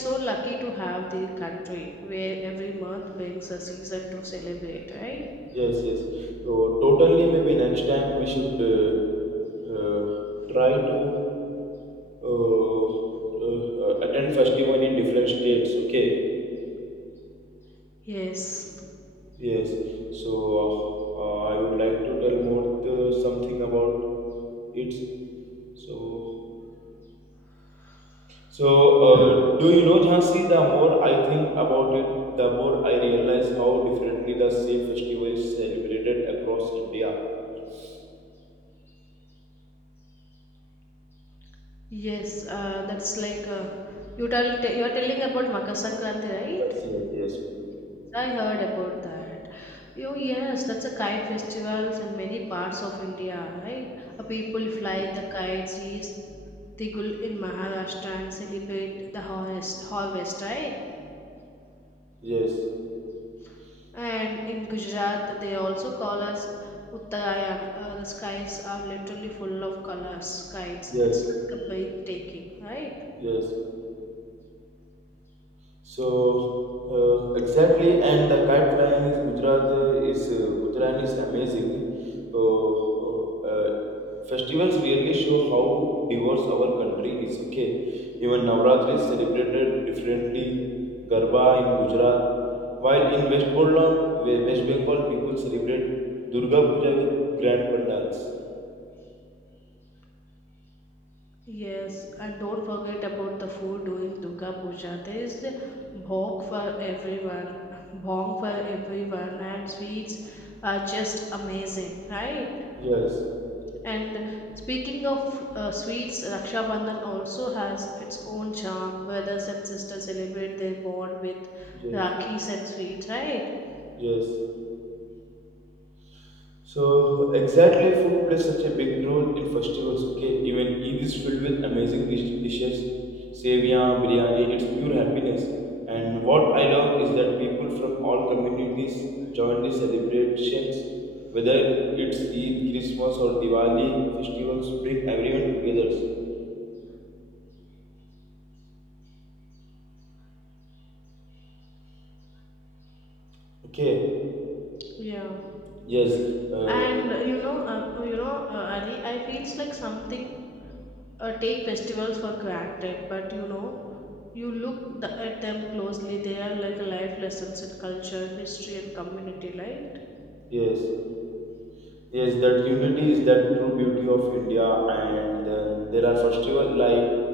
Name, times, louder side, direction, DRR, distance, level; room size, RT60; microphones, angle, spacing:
voice 1, 0.0-5.3 18.1-18.7 27.8-28.0 29.1-29.2 41.9-46.6 47.7-47.8 48.1-56.1 56.8-60.7 63.4-63.6 63.9-71.2 71.5-72.9 101.5-112.4 113.8-123.4 155.0-155.4 156.6-160.3 161.2-163.8 164.3-169.8, left 1 dB, 15° left, 0 dB, 0.5 m, -31 dB
voice 2, 5.5-6.0 6.4-8.9 9.6-10.0 10.5-11.1 12.2-12.9 13.4-15.6 15.9-16.1 19.4-19.6 20.1-20.7 21.1-23.9 24.7-24.9 25.9-26.2 28.6-32.1 32.4-36.6 36.9-37.1 46.6-47.6 62.2-62.5 70.9-71.1 73.2-73.4 76.0-76.5 76.9-81.8 82.3-83.7 84.3-87.3 87.6-87.7 88.2-89.7 90.0-90.5 91.1-92.2 92.8-95.8 96.3-97.1 97.4-98.0 112.8-113.1 121.8-122.0 124.0-124.2 126.8-132.8 133.4-135.4 135.9-138.9 139.3-140.7 141.3-145.9 153.8-154.0 155.9-156.1 156.5-156.8 170.5-170.7 172.1-177.0, right 1 dB, 40° right, 1 dB, 1.1 m, -22 dB
8.3 x 5.5 x 5.0 m, 2.5 s
head